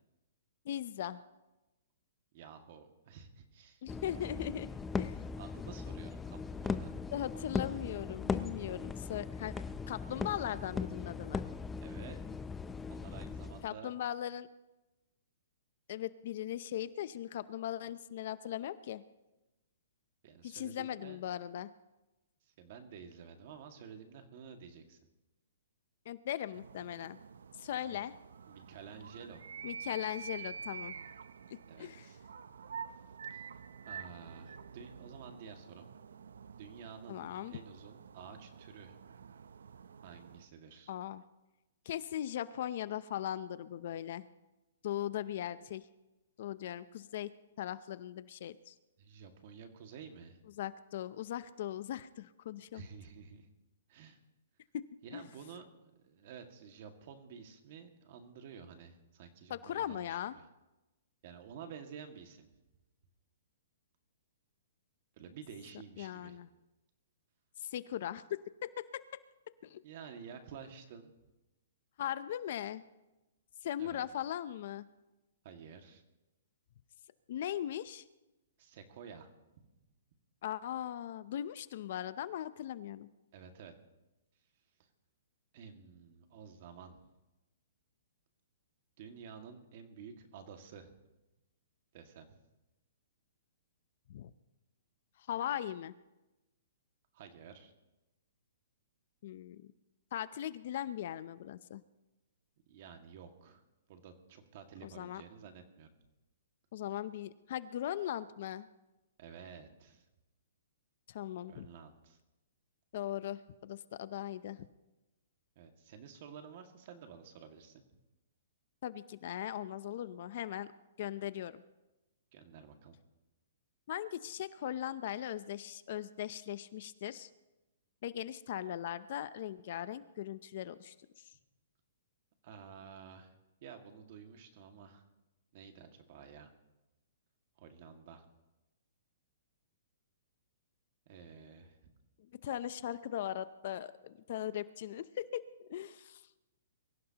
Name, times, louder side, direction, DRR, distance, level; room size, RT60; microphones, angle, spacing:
voice 1, 0.6-1.2 3.8-4.7 5.0-5.2 7.1-9.5 9.9-11.4 13.6-14.5 15.9-19.0 20.5-21.7 26.1-27.2 27.6-28.1 29.6-30.9 31.8-32.1 37.1-37.6 40.9-41.2 41.9-44.2 44.8-45.8 46.4-48.7 50.6-52.9 54.7-54.8 55.1-55.2 59.5-60.4 66.0-66.5 67.6-68.2 68.6-69.2 69.6-69.8 72.0-72.8 73.6-74.9 77.3-78.0 80.4-83.1 94.1-94.3 95.2-95.9 99.2-99.7 100.1-101.8 104.8-105.2 106.7-108.7 111.1-111.7 112.9-114.7 118.8-120.7 121.0-121.6 123.9-127.3 128.0-131.3 142.4-146.2, left 11 dB, 55° left, 15 dB, 0.6 m, -39 dB
voice 2, 2.3-3.8 5.4-6.9 11.8-12.2 12.9-13.9 20.2-21.2 22.4-25.0 27.9-28.0 28.4-29.5 31.7-32.2 33.3-33.5 33.8-35.9 36.6-37.2 37.5-39.0 40.0-40.9 49.0-50.4 52.7-53.5 53.9-54.2 55.0-60.4 61.2-62.5 65.2-66.4 69.7-71.1 73.8-74.1 75.4-76.0 78.6-79.3 83.3-83.7 84.8-84.9 85.5-87.0 89.0-90.9 91.9-92.3 97.1-97.7 102.7-103.6 103.9-105.9 109.2-110.0 111.5-112.2 115.6-117.8 122.3-123.0 132.4-133.3 133.6-135.0 135.5-136.5 137.6-138.3 141.1-141.9, right 7 dB, 45° right, 5 dB, 2.0 m, -51 dB
sound 1, 3.9-13.7, left 5 dB, 10° left, 0.5 m, -39 dB
sound 2, 26.5-40.5, right 6 dB, 85° right, 0.6 m, -48 dB
23.5 x 15.5 x 3.0 m, 1.0 s
hypercardioid pair, 155°, 0 cm